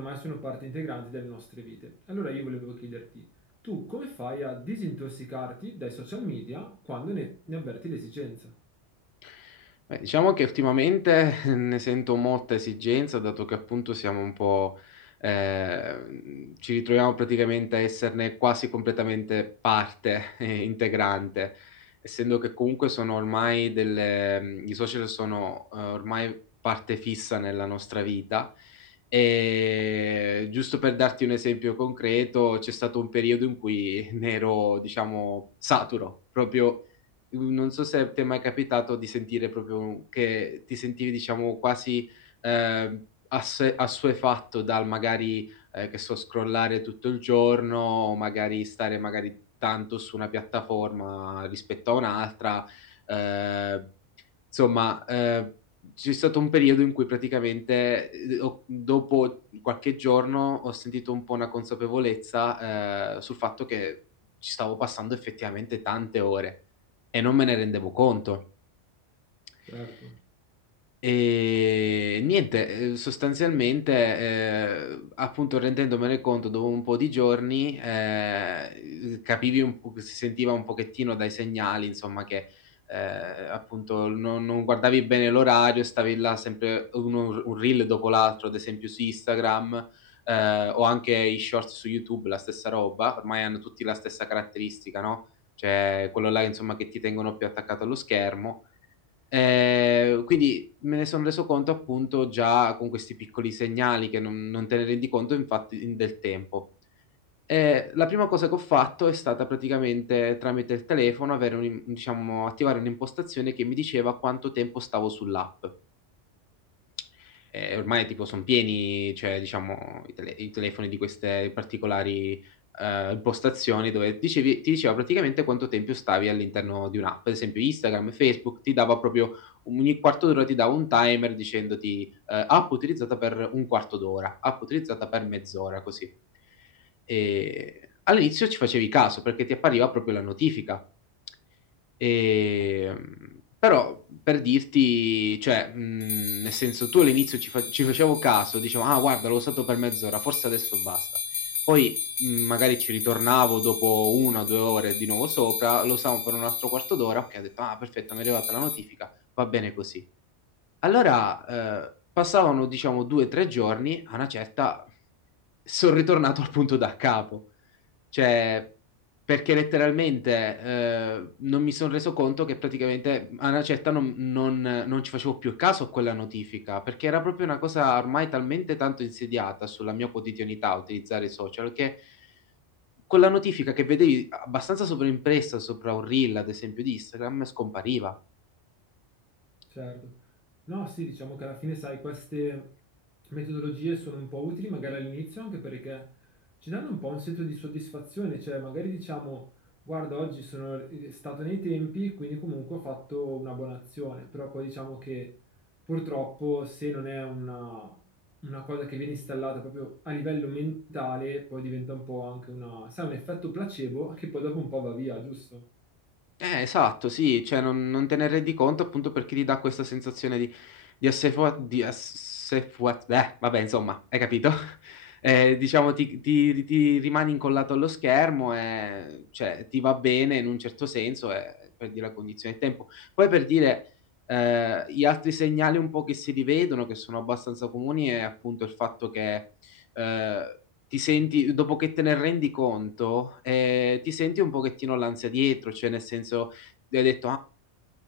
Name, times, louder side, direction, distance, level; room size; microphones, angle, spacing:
voice 1, 0.0-3.3 3.6-8.5 69.7-70.1 189.7-190.1 190.7-192.7 193.3-196.1 196.6-199.5 199.9-205.3 205.9-208.0 208.4-215.6, equal, ahead, 1.3 m, -35 dB
voice 2, 9.2-9.5 9.9-21.5 22.0-26.3 26.6-28.5 29.1-36.1 36.4-36.8 37.3-42.0 42.4-43.0 43.3-45.4 45.7-49.3 49.6-52.8 53.1-53.9 54.5-55.5 56.0-59.3 59.6-64.0 64.4-66.5 67.1-68.4 71.0-82.4 82.9-89.8 90.3-95.2 95.6-96.8 97.0-98.5 99.3-106.6 107.5-115.5 117.5-122.4 122.8-128.4 128.7-136.0 137.1-137.7 138.1-140.8 142.0-143.1 143.6-144.0 144.3-151.0 151.7-158.7 159.4-159.9 160.8-161.9 162.2-164.8 165.7-167.4 168.1-168.6 169.3-181.9 183.1-188.1 216.4-231.5 231.8-233.8 234.3-239.4 240.0-240.6 240.9-247.4, left 9 dB, 65° left, 0.9 m, -26 dB
sound 1, 146.0-157.1 158.1-158.8, left 7 dB, 45° left, 0.4 m, -31 dB
4.9 x 4.4 x 4.5 m
omnidirectional pair, 1.2 m